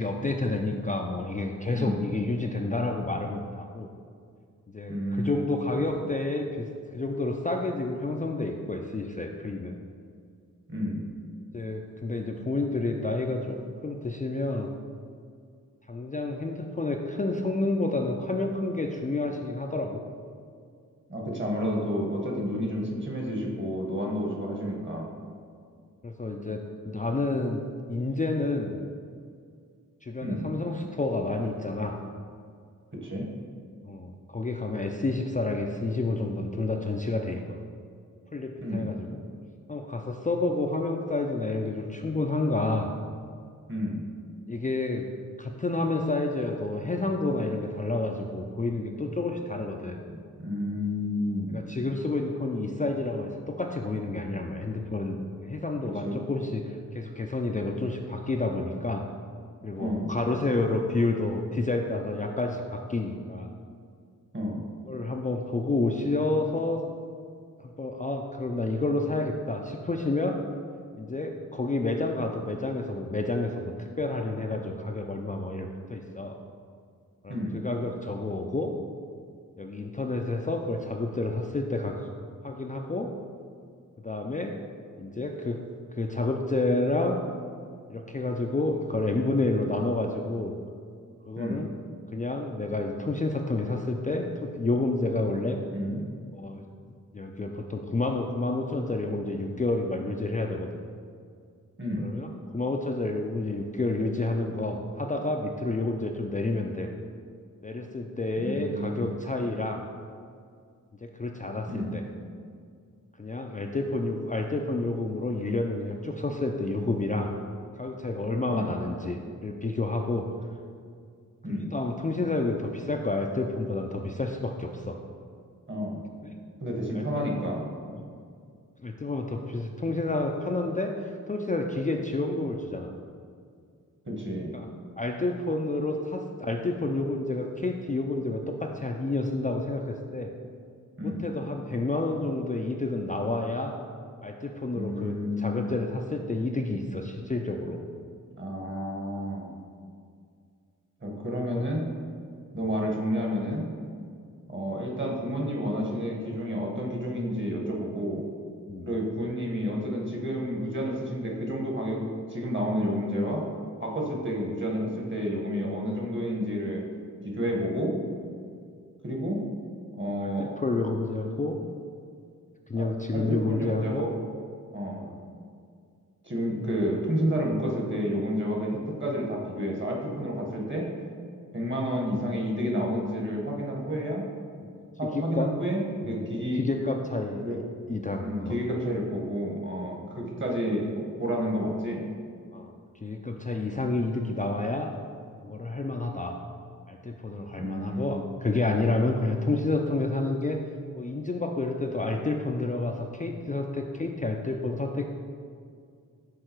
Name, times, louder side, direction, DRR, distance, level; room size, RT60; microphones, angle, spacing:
voice 1, 0.0-3.9 4.7-9.8 11.5-14.7 15.9-20.0 26.0-27.6 27.9-28.8 30.0-32.0 33.9-37.6 38.3-39.2 39.7-42.9 44.5-45.1 45.4-50.0 51.5-59.0 59.6-63.5 64.9-66.8 67.6-70.4 71.0-76.4 77.2-78.7 79.6-82.1 82.4-83.1 84.0-84.6 85.0-85.6 85.9-87.3 87.9-90.6 91.3-91.7 92.1-95.6 96.3-96.6 97.1-100.7 102.0-102.3 102.5-106.9 107.6-109.8 111.0-112.0 113.2-117.3 117.7-120.3 121.5-125.0 126.2-126.4 126.9-127.2 128.0-128.1 128.8-132.9 134.5-134.7 135.0-140.3 141.0-143.8 144.2-147.8 151.4-151.6 158.7-158.9 170.2-171.6 172.7-174.1 175.0-175.2 185.1-185.5 186.0-186.2 186.5-187.6 187.9-188.6 192.5-192.7 193.0-194.9 195.4-196.4 196.9-200.6 200.9-205.0, left 2 dB, 25° left, 1 dB, 0.4 m, -29 dB
voice 2, 1.7-2.1 4.9-5.4 5.8-5.9 10.7-11.0 21.1-25.1 30.2-30.5 33.0-33.3 38.6-38.9 43.7-44.1 50.1-51.6 56.0-56.2 59.8-60.1 64.3-64.7 77.3-77.6 91.4-91.6 95.7-96.0 101.8-102.1 108.4-109.1 111.7-111.9 118.5-118.7 121.4-121.7 125.7-126.0 126.6-127.6 134.1-134.5 141.0-141.2 144.7-145.7 148.4-149.5 151.0-151.8 152.5-153.7 154.5-158.2 158.8-162.0 162.3-163.4 163.8-166.8 167.2-167.9 169.0-169.4 170.0-170.5 172.7-172.9 173.1-174.1 174.7-175.1 176.2-180.9 181.5-184.2 185.0-186.6 187.4-187.6 188.2-192.0 193.8-193.9 197.6-198.2, equal, 35° right, -1 dB, 1.3 m, -30 dB
6.6 x 3.8 x 4.5 m, 2.2 s
wide cardioid pair, 60°, 33 cm